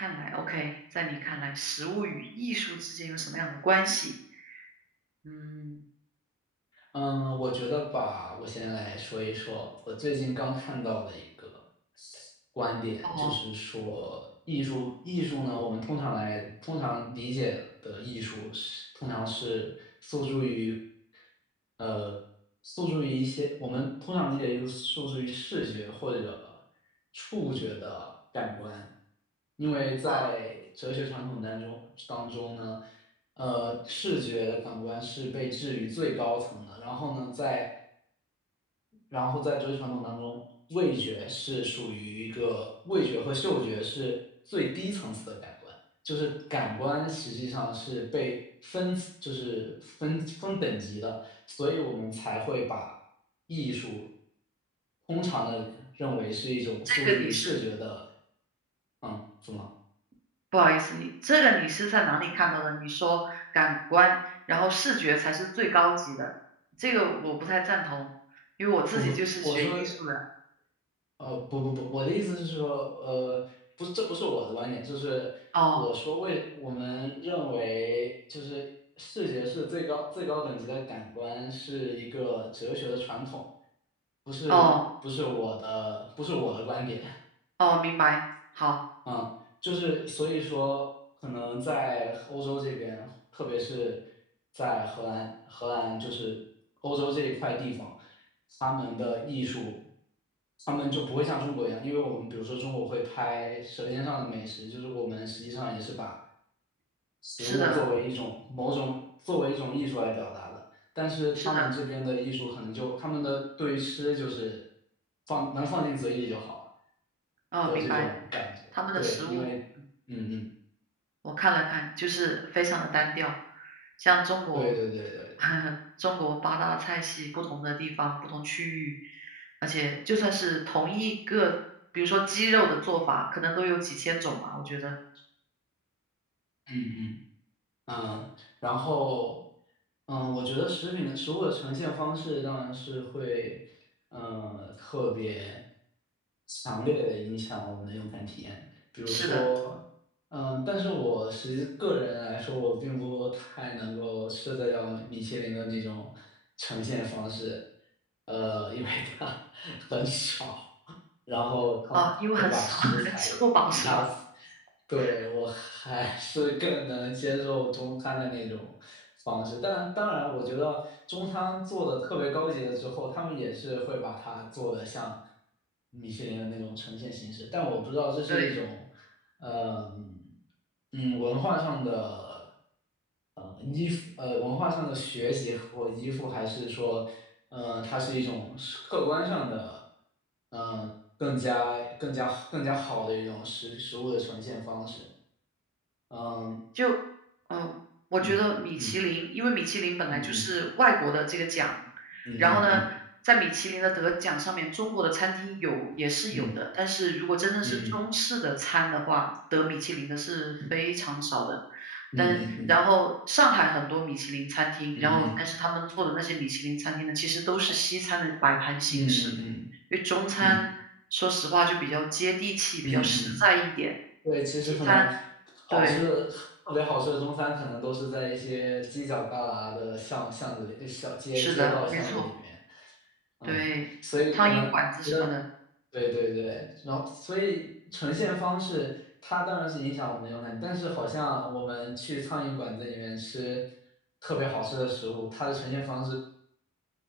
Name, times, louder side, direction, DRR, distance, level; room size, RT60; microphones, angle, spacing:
voice 1, 0.0-4.7 5.2-5.8 13.0-13.3 30.1-30.2 56.9-57.5 60.5-66.3 66.8-68.1 68.6-70.2 75.5-75.8 84.5-84.8 87.6-88.2 88.6-88.8 107.4-107.8 111.4-111.7 117.5-118.1 118.7-119.5 121.2-124.7 125.4-131.5 131.9-134.9 149.1-149.4 161.9-164.0 165.0-165.1 178.3-178.5 196.8-196.9 197.5-197.7 198.1-212.4 212.7-219.2 219.9-220.7 221.1-223.9 224.8-225.1 225.7-226.0 231.3-232.2 233.4-233.9 234.3-235.4, right 4 dB, 40° right, 2 dB, 0.3 m, -27 dB
voice 2, 6.9-11.5 12.0-12.3 12.6-20.8 21.1-21.2 21.8-22.2 22.6-26.6 27.1-28.8 29.6-32.9 33.4-37.7 39.1-40.4 40.7-44.2 44.5-45.7 46.0-52.9 53.5-54.0 55.1-58.1 59.0-59.7 68.9-69.1 69.4-70.0 71.2-73.4 73.8-75.3 75.7-78.7 79.0-83.4 84.3-84.7 85.0-87.2 89.1-89.3 89.6-90.9 91.2-94.0 94.5-96.4 96.8-98.1 98.5-99.8 100.7-106.2 107.2-109.0 109.2-110.6 111.0-114.6 115.3-116.7 117.7-118.5 118.9-119.6 120.1-120.5 124.5-125.3 136.7-137.2 137.9-139.4 140.1-143.6 144.1-145.6 146.5-148.6 148.9-149.8 150.3-156.3 156.6-157.6 158.3-160.7 161.3-162.0 162.4-163.3 163.8-164.0 164.4-164.6 164.9-175.2 175.9-179.1 179.4-180.2 180.9-182.5 183.4-187.2 187.5-189.8 190.5-190.9 191.2-195.1 196.1-196.6 198.2-198.3 198.8-198.9 200.1-200.4 202.2-202.8 206.3-206.5 207.6-207.9 212.1-212.7 215.0-215.3 218.9-219.6 220.4-220.6 222.8-223.4 224.2-225.0 225.7-232.9 233.4-233.7 234.0-234.7 235.0-235.3 235.9-243.6 244.2-246.1, equal, 20° left, -2 dB, 0.5 m, -32 dB
2.4 x 2.2 x 2.4 m, 0.65 s
head